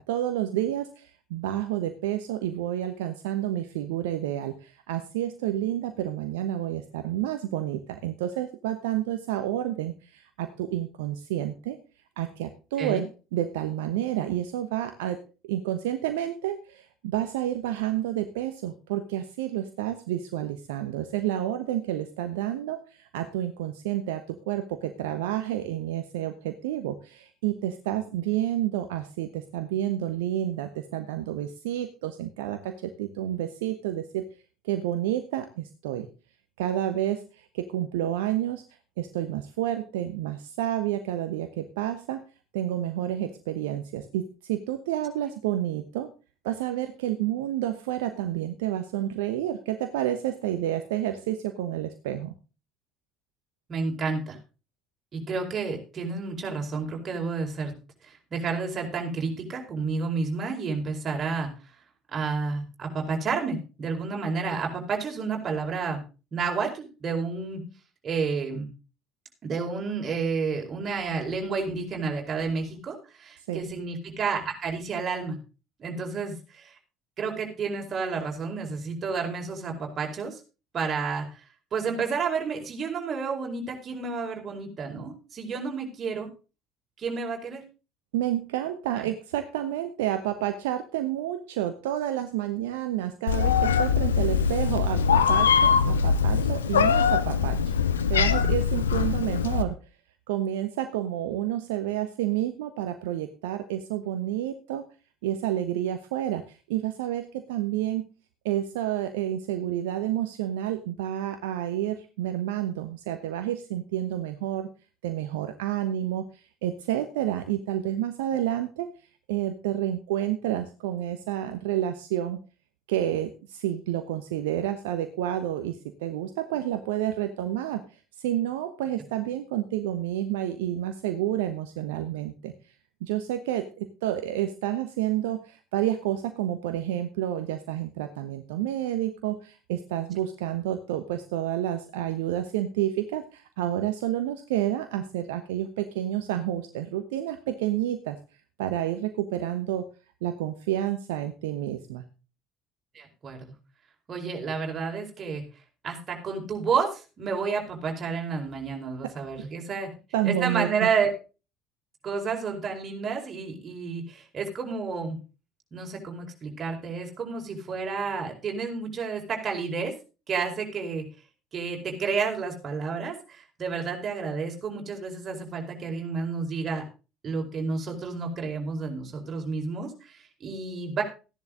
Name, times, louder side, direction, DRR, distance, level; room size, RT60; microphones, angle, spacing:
voice 1, 0.0-11.8 12.2-15.2 15.5-34.2 34.6-36.1 36.6-38.6 39.0-42.2 42.5-46.1 46.4-52.3 73.5-73.6 88.1-97.8 98.1-99.8 100.3-104.8 105.2-108.1 108.4-114.7 115.0-118.9 119.3-122.4 122.9-132.5 133.0-148.2 148.6-149.9 150.2-152.0 159.0-159.1 160.1-160.9, right 12 dB, 75° right, 8 dB, 1.0 m, -29 dB
voice 2, 53.7-54.4 55.1-57.7 58.1-61.5 62.1-66.0 66.3-67.6 68.0-68.7 69.4-75.4 75.8-76.7 77.2-80.4 80.7-81.4 81.7-86.3 87.0-87.6 89.0-89.1 152.9-153.5 154.1-155.4 155.8-159.9 160.2-161.1 162.0-165.2 165.7-169.9 170.3-171.1 171.5-176.8 177.2-181.0, right 5 dB, 40° right, 1 dB, 4.8 m, -30 dB
Meow, 93.3-99.6, left 6 dB, 85° left, 0.8 m, -22 dB
15.0 x 10.5 x 3.9 m, 0.33 s
hypercardioid pair, 60°, 0 cm